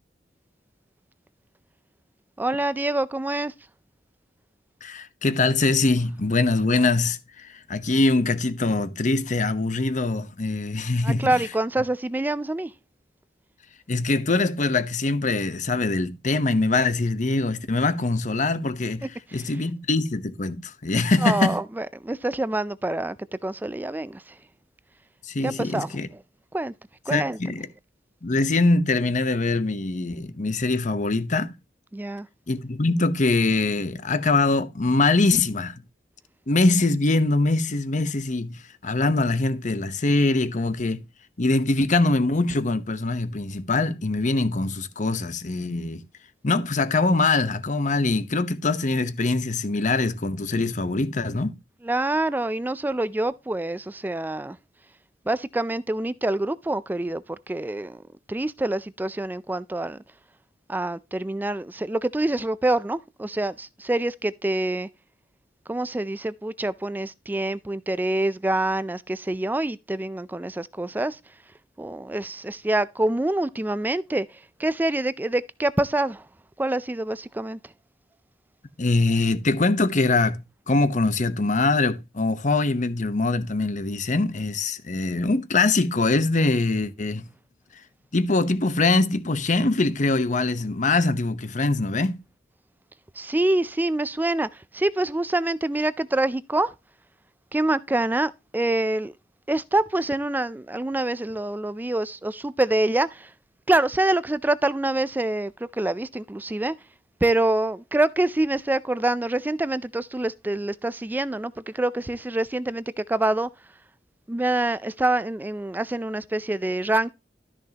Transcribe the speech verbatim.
Hola Diego, ¿cómo es? ¿Qué tal, Ceci? Buenas, buenas. Aquí un cachito triste, aburrido. eh, Ah, claro, y cuando estás así me llamas a mí. Es que tú eres pues la que siempre sabe del tema y me va a decir, Diego, este, me va a consolar porque estoy bien triste, te cuento. Oh, me, me estás llamando para que te consuele, ya véngase. ¿Qué Sí, ha sí, es pasado? que, Cuéntame, ¿sabes cuéntame. qué? Recién terminé de ver mi, mi serie favorita Ya. y te cuento que ha acabado malísima. Meses viendo, meses, meses y hablando a la gente de la serie, como que identificándome mucho con el personaje principal y me vienen con sus cosas. eh, No, pues acabó mal, acabó mal y creo que tú has tenido experiencias similares con tus series favoritas, ¿no? Claro, y no solo yo, pues, o sea, básicamente unite al grupo, querido, porque triste la situación en cuanto al, a terminar, se- lo que tú dices, lo peor, ¿no? O sea, s- series que te, ¿cómo se dice? Pucha, pones tiempo, interés, ganas, qué sé yo, y te vengan con esas cosas. Oh, es, es ya común últimamente. ¿Qué serie? ¿De, qué- de qué ha pasado? ¿Cuál ha sido básicamente? Eh, te cuento que era Cómo conocí a tu madre o How I Met Your Mother también le dicen. Es eh, un clásico, es de eh, tipo, tipo Friends, tipo Seinfeld, creo igual, es más antiguo que Friends, ¿no ve? Sí, sí, me suena. Sí, pues justamente, mira qué trágico, qué macana. El- está pues en una, alguna vez lo, lo vi o, s- o supe de ella. Claro, sé de lo que se trata alguna vez, eh, creo que la he visto inclusive, pero creo que sí me estoy acordando. Recientemente, entonces tú le, te- le estás siguiendo, ¿no? Porque creo que sí, sí, recientemente que ha acabado, me ha- estaba en, en- hacen una especie de ranking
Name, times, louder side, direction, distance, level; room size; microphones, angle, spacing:
voice 1, 2.4-3.5 11.0-12.7 21.2-23.2 23.4-24.3 25.4-26.0 26.5-26.7 27.1-27.4 31.9-32.3 51.8-54.6 55.3-58.0 58.3-60.0 60.7-64.9 65.7-71.2 71.8-74.3 74.6-76.2 76.6-77.6 93.2-96.7 97.5-99.1 99.5-103.3 103.7-106.8 107.2-113.5 114.3-117.1, right 2 dB, 10° right, 0.3 m, -26 dB
voice 2, 4.8-11.4 13.9-21.6 25.2-26.1 27.1-27.7 28.2-31.5 32.5-35.7 36.5-41.0 41.4-46.0 46.4-51.6 78.8-87.3 88.1-92.2, left 3 dB, 45° left, 0.9 m, -23 dB
13.0 x 6.3 x 2.9 m
head